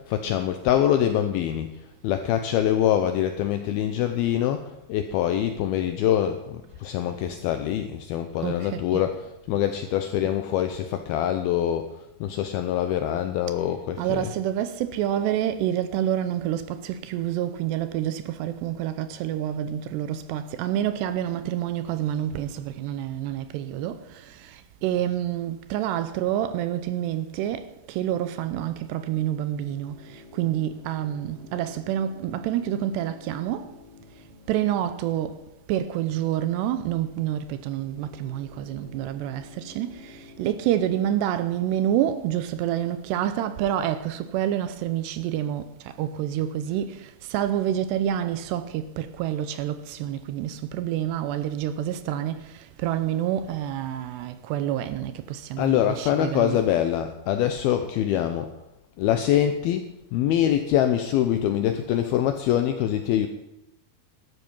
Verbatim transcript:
facciamo il tavolo dei bambini, la caccia alle uova direttamente lì in giardino e poi il pomeriggio possiamo anche stare lì, stiamo un po' nella okay. natura, magari ci trasferiamo fuori se fa caldo. Non so se hanno la veranda o qualche... Allora, se dovesse piovere, in realtà loro hanno anche lo spazio chiuso, quindi alla peggio si può fare comunque la caccia alle uova dentro il loro spazio, a meno che abbiano matrimonio o cose, ma non penso perché non è, non è periodo. E tra l'altro mi è venuto in mente che loro fanno anche proprio il menù bambino, quindi um, adesso appena, appena chiudo con te la chiamo, prenoto per quel giorno, non, non ripeto, non, matrimoni, cose non dovrebbero essercene, le chiedo di mandarmi il menù giusto per dargli un'occhiata, però ecco, su quello i nostri amici diremo, cioè o così o così, salvo vegetariani so che per quello c'è l'opzione, quindi nessun problema, o allergie o cose strane, però il menù eh, quello è, non è che possiamo... Allora, fai una cosa bella, adesso chiudiamo, la senti, mi richiami subito, mi dai tutte le informazioni, così ti aiuto.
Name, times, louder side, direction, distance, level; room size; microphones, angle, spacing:
voice 1, 0.0-11.9 12.2-14.3 55.6-58.5 59.0-63.3, left 11 dB, 90° left, 2.2 m, -24 dB
voice 2, 8.4-9.0 14.0-33.7 34.5-35.4 35.7-56.6, right 11 dB, 80° right, 2.6 m, -28 dB
sound 1, 29.6-35.9 37.8-41.1, left 5 dB, 55° left, 3.4 m, -50 dB
13.0 x 12.0 x 5.5 m
omnidirectional pair, 5.2 m